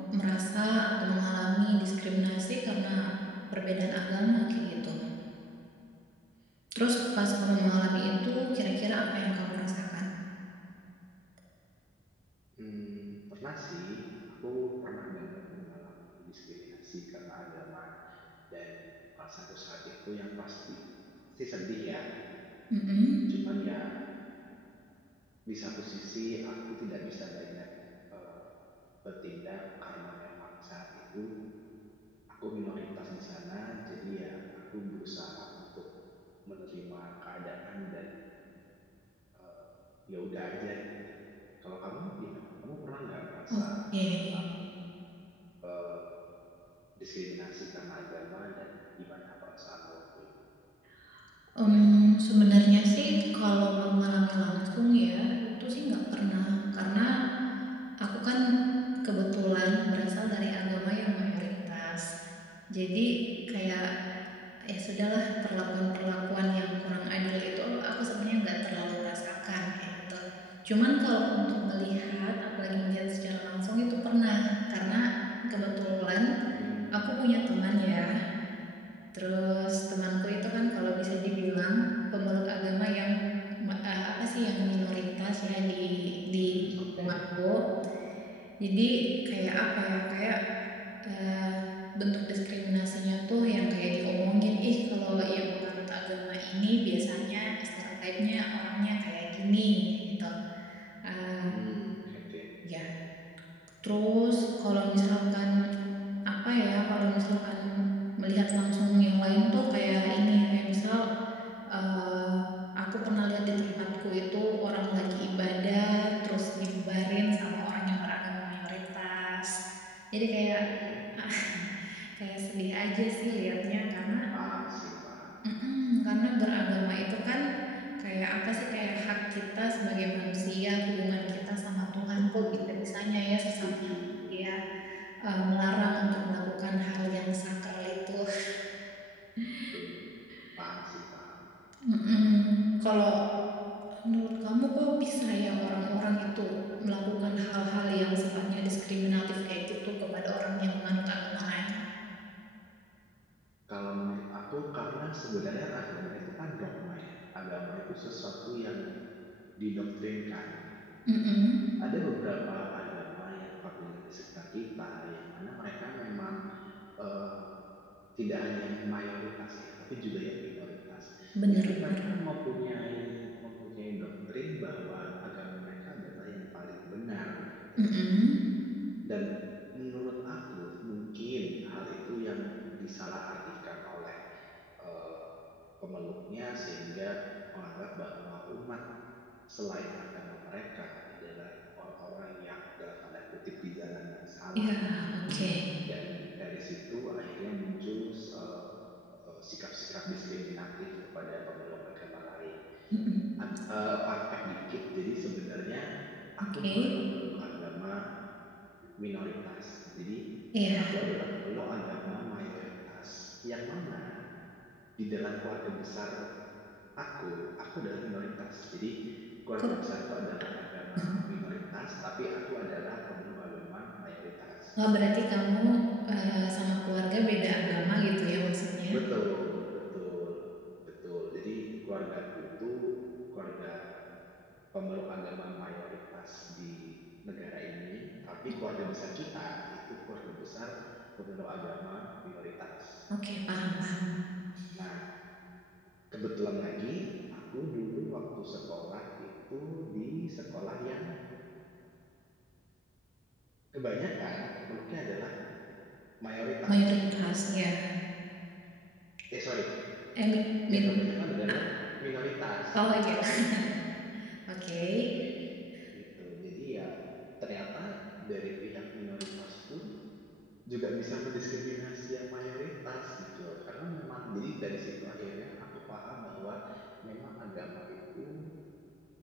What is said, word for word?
merasa atau mengalami diskriminasi karena perbedaan agama kayak gitu. Terus pas kamu mengalami itu, kira-kira apa yang kamu rasakan? Mmm, pernah sih, aku pernah banget mengalami diskriminasi karena agama dan pas satu saat itu yang pasti sih sedih ya, Mhm. cuman ya di satu sisi aku tidak bisa banyak, eee, bertindak karena memang saat itu aku minoritas di sana, jadi ya aku berusaha untuk menerima keadaan dan, eee, ya udah aja gitu. Kalau kamu gimana? Kamu pernah nggak merasa Oke. mengalami, eee, diskriminasi karena agama dan gimana perasaanmu waktu itu? Mmm, sebenarnya sih kalau mengalami langsung ya, itu sih nggak pernah. Karena aku kan kebetulan berasal dari agama yang mayoritas. Jadi kayak, ya sudahlah perlakuan-perlakuan yang kurang adil itu aku sebenarnya nggak terlalu rasakan kayak gitu. Cuman kalau untuk melihat, apalagi melihat secara langsung itu pernah, karena kebetulan aku punya teman ya, terus temanku itu kan kalau bisa dibilang pemeluk agama yang me eee, apa sih, yang minoritas ya di di Mmm, oke. lingkunganku. Jadi kayak apa ya, kayak, eee, bentuk diskriminasinya tuh yang kayak diomongin, "Ih, kalau yang menganut agama ini biasanya stereotipnya orangnya kayak gini," kayak gitu. Eee, Mmm, oke. ya, terus kalau misalkan, apa ya, kalau misalkan melihat langsung yang lain tuh kayak ini, kayak misal, eee, aku pernah lihat di tempatku itu orang lagi ibadah, terus dibubarin sama orang yang beragama mayoritas. Jadi kayak Oke. kayak sedih aja sih lihatnya karena Paham sih, paham. mhm, karena beragama itu kan kayak apa sih, kayak hak kita sebagai manusia, hubungan kita sama Tuhan, kok bisa-bisanya ya sesama Setuju. manusia, eee, melarang untuk melakukan hal yang sakral itu. Betul, paham sih, paham. Mhm, kalau menurut kamu kok bisa ya orang-orang itu melakukan hal-hal yang sifatnya diskriminatif kayak gitu kepada orang yang menganut agama lain? Kalau menurut aku karena sebenarnya agama itu kan dogma ya, agama itu sesuatu yang didoktrinkan. Mhm. Ada beberapa agama yang terlihat di sekitar kita, yang mana mereka memang, eee, tidak hanya yang mayoritas ya, tapi juga yang minoritas. Bener Itu bener. mereka mempunyai mempunyai doktrin bahwa agama mereka adalah yang paling benar gitu. Mhm. Dan menurut aku mungkin hal itu yang disalahartikan oleh, eee, pemeluknya sehingga menganggap bahwa umat selain agama mereka adalah orang-orang yang dalam tanda kutip "di jalan yang Iya, salah." oke. Dan dari situ akhirnya muncul s eee eee, sikap-sikap diskriminatif kepada pemeluk agama lain. Mhm. Ad eee, fun fact dikit, jadi sebenarnya aku bukan Oke. pemeluk agama minoritas. Jadi Iya. aku adalah pemeluk agama mayoritas, yang mana di dalam keluarga besar aku, aku adalah minoritas. Jadi keluarga Kok besarku adalah agama mhm. minoritas, tapi aku adalah pemeluk agama mayoritas. Oh, berarti kamu, eee, sama keluarga beda agama gitu ya maksudnya? Betul betul betul. Jadi keluargaku itu keluarga pemeluk agama mayoritas di negara ini, tapi keluarga besar kita itu keluarga besar pemeluk agama minoritas. Oke, paham paham. Nah, kebetulan lagi aku dulu waktu sekolah itu di sekolah yang kebanyakan pemeluknya adalah mayoritas. Mayoritas, ya. Eh, sorry, Eh, mi yang min kebanyakan adalah minoritas. oh iya. Oke. Gitu, jadi ya ternyata dari pihak minoritas pun juga bisa mendiskriminasi yang mayoritas gitu. Karena memang jadi dari situ akhirnya aku paham bahwa memang agama itu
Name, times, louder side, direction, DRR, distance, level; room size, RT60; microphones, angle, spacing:
voice 1, 0.1-3.1 3.5-5.1 6.7-10.2 22.7-23.2 43.5-43.6 43.9-44.4 50.9-51.3 51.5-58.5 59.0-62.1 62.7-63.2 63.5-64.3 64.6-70.2 70.6-75.1 75.4-76.3 76.9-78.5 79.1-81.9 82.1-83.2 83.6-86.5 87.0-88.3 88.6-90.7 91.0-91.7 91.9-101.5 102.6-102.9 103.8-105.7 106.2-107.8 108.2-112.5 112.7-119.6 119.9-120.6 121.1-124.3 125.4-132.4 132.9-133.7 134.3-138.6 139.4-139.8 140.3-140.7 141.8-143.2 143.9-151.8 161.1-161.6 171.3-171.7 177.8-178.4 194.5-195.6 202.9-203.2 206.6-206.9 210.5-210.9 221.0-221.2 224.8-229.0 243.1-244.2 244.6-244.8 256.7-257.9 260.1-260.4 260.7-260.8 262.7-263.7 264.1-265.1 265.7-265.9, right 1 dB, 45° right, -2 dB, 1.4 m, -30 dB
voice 2, 12.6-18.2 18.5-18.9 19.1-20.8 21.3-22.1 23.3-23.9 25.5-27.7 28.1-28.5 29.0-31.3 32.3-34.4 34.7-35.9 36.5-38.1 39.3-39.8 40.1-41.2 41.6-44.8 45.6-46.2 47.0-50.3 76.5-77.2 86.4-87.2 101.4-102.5 113.6-113.7 120.6-121.0 124.3-125.4 132.2-132.8 133.4-134.3 139.7-140.1 140.6-141.5 153.7-159.0 159.6-161.0 161.8-167.5 168.2-177.5 179.0-179.3 179.7-184.5 184.8-185.3 185.8-187.3 187.5-188.8 189.5-194.9 195.8-198.8 199.1-202.9 203.4-205.9 206.4-208.1 209.0-210.2 210.8-214.3 215.0-216.3 217.0-224.8 228.9-230.4 231.0-233.0 233.3-234.0 234.7-237.0 237.2-240.9 241.2-243.1 244.7-245.0 246.1-251.2 253.7-255.4 256.2-257.4 259.3-259.7 260.7-261.7 262.0-263.2 264.9-265.4 265.9-267.0 267.4-270.0 270.7-278.6, equal, 20° right, -6 dB, 1.0 m, -41 dB
17.5 x 7.9 x 4.4 m, 2.8 s
head